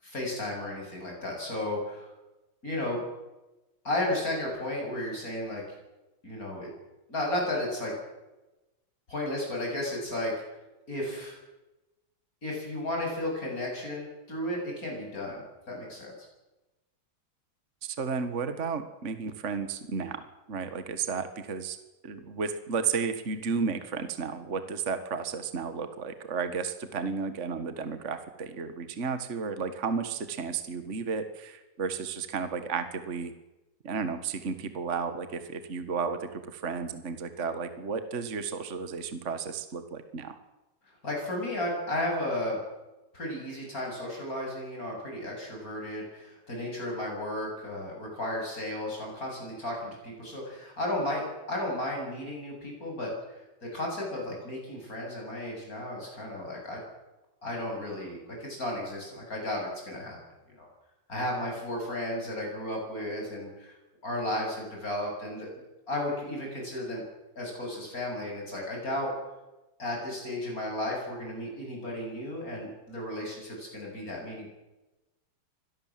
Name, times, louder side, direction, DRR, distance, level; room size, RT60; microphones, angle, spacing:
voice 1, 0.0-2.1 2.6-3.0 3.8-5.6 6.2-6.7 7.1-8.0 9.1-10.4 10.9-11.4 12.4-15.4 15.7-16.1 41.0-42.6 43.1-56.8 57.4-60.2 60.6-60.7 61.1-63.7 64.0-65.5 65.9-67.0 67.4-69.1 69.8-74.5, left 1 dB, 40° left, -1 dB, 8.7 m, -34 dB
voice 2, 17.8-21.8 22.0-33.3 33.8-40.4, right 5 dB, 40° right, 10 dB, 1.8 m, -33 dB
24.5 x 18.5 x 7.6 m, 1.0 s
omnidirectional pair, 2.2 m